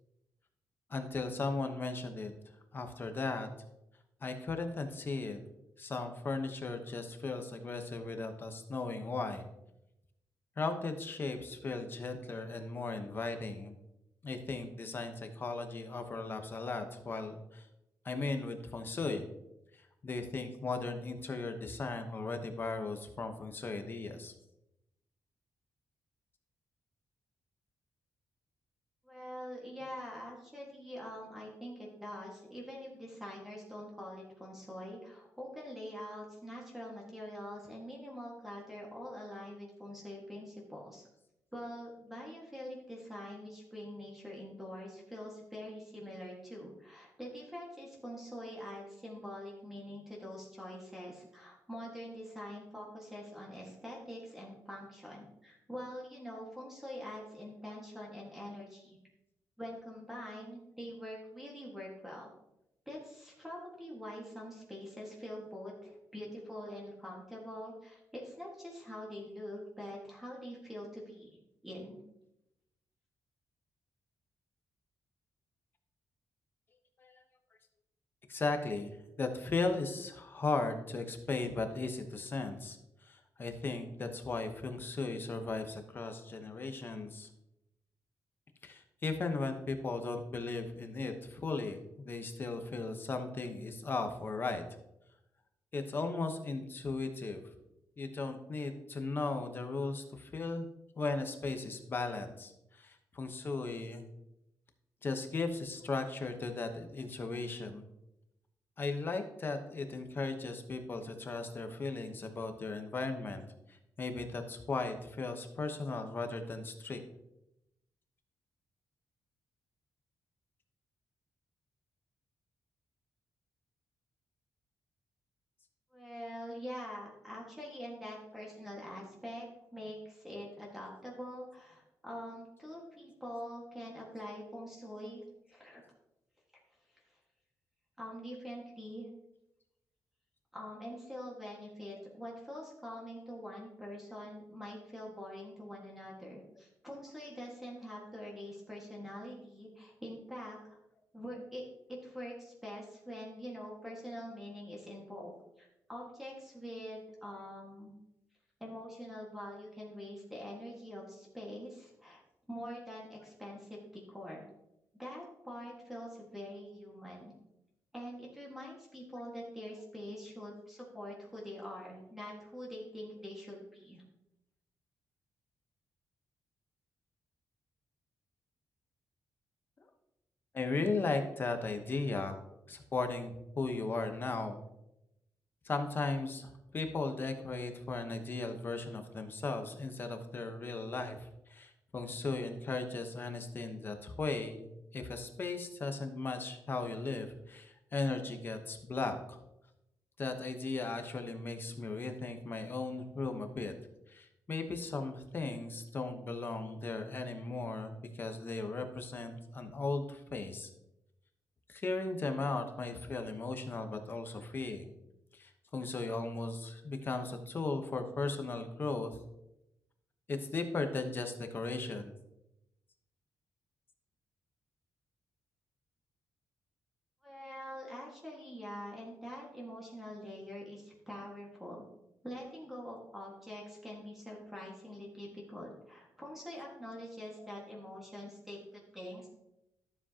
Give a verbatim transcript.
Until someone mentioned it. After that, I couldn't unsee it. Some furniture just feels aggressive without us knowing why. Rounded shapes feel gentler and more inviting. I think design psychology overlaps a lot while I mean with feng shui. Do you think modern interior design already borrows from feng shui ideas? Well, yeah, actually, um, I think it does. Even if designers don't call it feng shui, open layouts, natural materials, and minimal clutter all align with feng shui principles. Well, biophilic design, which bring nature indoors, feels very similar too. The difference is feng shui adds symbolic meaning to those choices. Modern design focuses on aesthetics and function. While, you know, feng shui adds intention and energy. When combined, they work really work well. That's probably why some spaces feel both beautiful and comfortable. It's not just how they look, but how they feel to be in. Exactly. That feel is hard to explain but easy to sense. I think that's why feng shui survives across generations. Even when people don't believe in it fully, they still feel something is off or right. It's almost intuitive. You don't need to know the rules to feel when a space is balanced. Feng Shui just gives structure to that intuition. I like that it encourages people to trust their feelings about their environment. Maybe that's why it feels personal rather than strict. Well, yeah, actually, and that personal aspect makes it adaptable. Um, two people can apply feng shui um differently um, and still benefit. What feels calming to one person might feel boring to one another. Feng Shui doesn't have to erase personality. In fact, wor- it, it works best when, you know, personal meaning is involved. Objects with um, emotional value can raise the energy of space more than expensive decor. That part feels very human. And it reminds people that their space should support who they are, not who they think they should be. I really like that idea, supporting who you are now. Sometimes people decorate for an ideal version of themselves instead of their real life. Feng Shui encourages honesty in that way. If a space doesn't match how you live, energy gets blocked. That idea actually makes me rethink my own room a bit. Maybe some things don't belong there anymore because they represent an old phase. Clearing them out might feel emotional but also freeing. Feng Shui almost becomes a tool for personal growth. It's deeper than just decoration. Well, actually, yeah, and that emotional layer is powerful. Letting go of objects can be surprisingly difficult. Feng Shui acknowledges that emotions stick to things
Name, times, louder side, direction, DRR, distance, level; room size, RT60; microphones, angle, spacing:
voice 1, 0.9-2.3 2.7-3.5 4.2-5.4 5.8-9.4 10.6-13.7 14.2-17.7 18.0-19.3 20.0-24.3 77.0-77.2 78.3-82.8 83.0-87.3 88.6-94.6 95.7-97.4 98.0-100.7 101.0-104.0 105.0-107.8 108.8-113.4 113.7-117.0 180.5-182.4 182.7-184.6 185.6-194.7 194.9-199.4 200.2-203.7 204.1-210.7 211.7-214.9 215.3-219.2 220.3-222.2 237.4-237.5, left 3 dB, 35° left, 6 dB, 1.0 m, -37 dB
voice 2, 29.0-41.0 41.5-59.0 59.6-62.3 62.8-71.3 71.6-72.0 125.9-135.2 135.5-135.8 138.0-139.1 140.5-150.8 151.1-151.6 151.9-157.9 158.6-162.2 162.5-164.5 164.9-167.3 167.9-174.0 227.2-231.8 232.2-239.3, equal, 5° right, -3 dB, 1.7 m, -45 dB
12.0 x 7.4 x 2.9 m, 0.87 s
wide cardioid pair, 145°, 6 cm